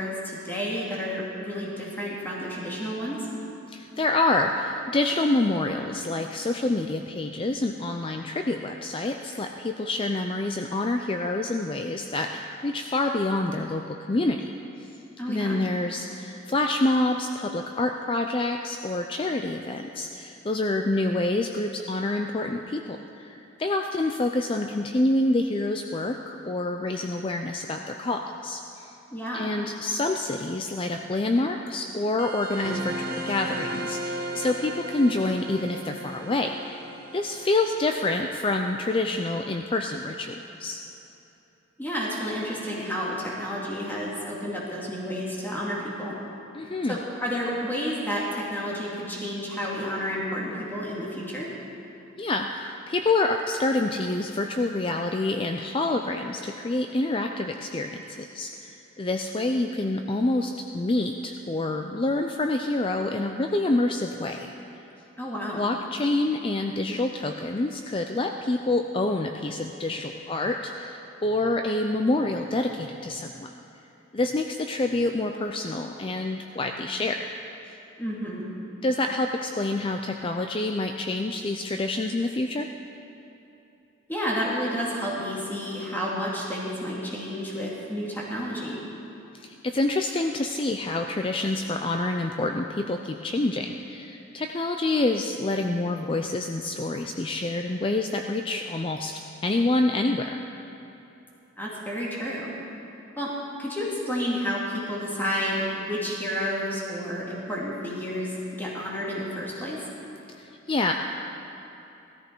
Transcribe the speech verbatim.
today that are really different from the traditional ones? There are. Digital memorials like social media pages and online tribute websites let people share memories and honor heroes in ways that reach far beyond their local community. Oh, Then yeah. there's flash mobs, public art projects, or charity events. Those are new ways groups honor important people. They often focus on continuing the hero's work or raising awareness about their cause. Yeah. And some cities light up landmarks or organize virtual gatherings, so people can join even if they're far away. This feels different from traditional in person rituals. Yeah, it's really interesting how technology has opened up those new ways to honor people. So, hmm are there ways that technology could change how we honor important people in the future? Yeah, people are starting to use virtual reality and holograms to create interactive experiences. This way, you can almost meet or learn from a hero in a really immersive way. Oh, wow. Blockchain and digital tokens could let people own a piece of digital art or a memorial dedicated to someone. This makes the tribute more personal and widely shared. hmm Does that help explain how technology might change these traditions in the future? Yeah, that really does help me see how much things might change with new technology. It's interesting to see how traditions for honoring important people keep changing. Technology is letting more voices and stories be shared in ways that reach almost anyone, anywhere. That's very true. Well, could you explain how people decide which heroes or important figures get honored in the first place? Yeah,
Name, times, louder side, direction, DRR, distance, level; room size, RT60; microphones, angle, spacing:
voice 1, 0.0-3.3 15.2-15.6 29.1-29.6 41.8-46.2 46.9-51.5 65.2-65.7 78.0-78.5 84.1-88.8 101.6-102.5 103.2-103.3 103.6-109.8, equal, 10° left, -5 dB, 2.3 m, -30 dB
voice 2, 3.7-14.9 15.3-28.9 29.3-36.8 37.1-40.8 46.5-47.0 52.2-64.5 65.6-73.5 74.1-77.2 78.8-82.7 89.3-99.1 99.4-100.4 110.4-110.9, left 2 dB, 25° left, 4 dB, 0.4 m, -27 dB
sound 1, 32.2-39.3, right 1 dB, 50° right, 1.4 m, -36 dB
18.0 x 13.5 x 4.6 m, 2.9 s
head